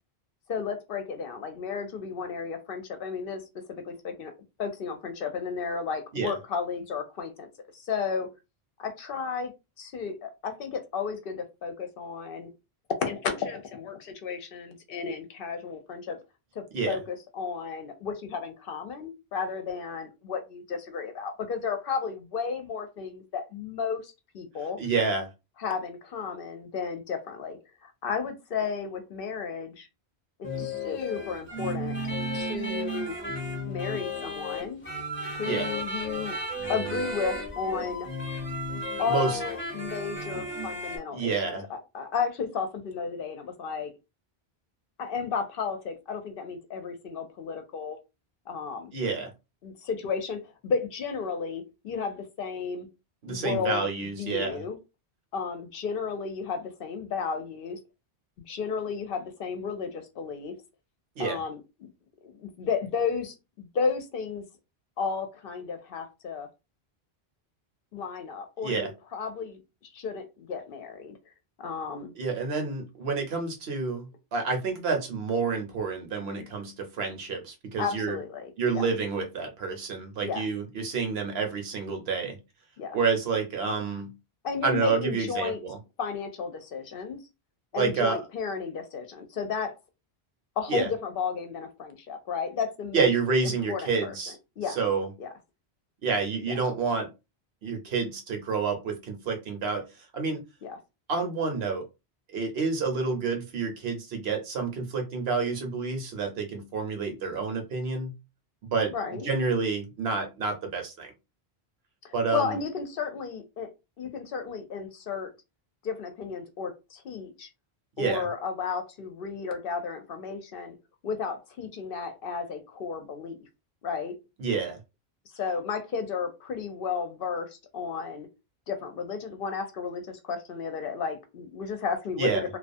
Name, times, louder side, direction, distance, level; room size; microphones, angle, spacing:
voice 1, 0.5-3.4 3.7-4.3 4.6-8.3 8.8-9.5 9.8-12.5 13.0-16.2 16.6-24.8 25.6-29.9 30.4-32.0 32.3-33.2 33.7-34.8 35.4-36.4 36.7-38.1 39.0-43.9 45.0-48.0 48.5-48.9 49.6-52.9 53.3-53.9 54.2-54.8 55.3-57.8 58.5-60.5 61.2-61.9 62.2-64.4 65.0-66.5 67.9-71.2 71.6-72.1 77.8-78.9 80.2-80.5 82.8-83.0 84.4-85.6 86.0-87.2 87.7-89.7 90.6-93.1 93.4-94.8 95.2-95.3 96.5-96.6 100.6-100.8 108.9-109.3 112.0-113.7 114.0-115.3 115.8-117.5 118.0-120.7 121.0-123.5 123.8-124.1 125.4-128.3 128.7-132.6, left 5 dB, 65° left, 0.7 m, -33 dB
voice 2, 24.8-25.3 35.4-35.7 39.1-39.4 41.1-41.6 48.9-49.3 53.2-54.6 61.2-61.4 68.6-68.9 72.2-78.2 78.6-82.4 82.9-84.1 84.6-85.8 87.8-88.2 90.7-90.9 92.9-94.3 94.8-95.1 96.0-97.1 97.6-99.8 100.1-100.4 101.1-101.8 102.3-108.1 108.6-111.1 112.1-112.6 118.0-118.3 124.4-124.8 132.2-132.4, right 4 dB, 75° right, 1.0 m, -29 dB
sound 1, 30.4-41.0, equal, 15° left, 0.7 m, -34 dB
2.3 x 2.3 x 2.5 m
omnidirectional pair, 1.1 m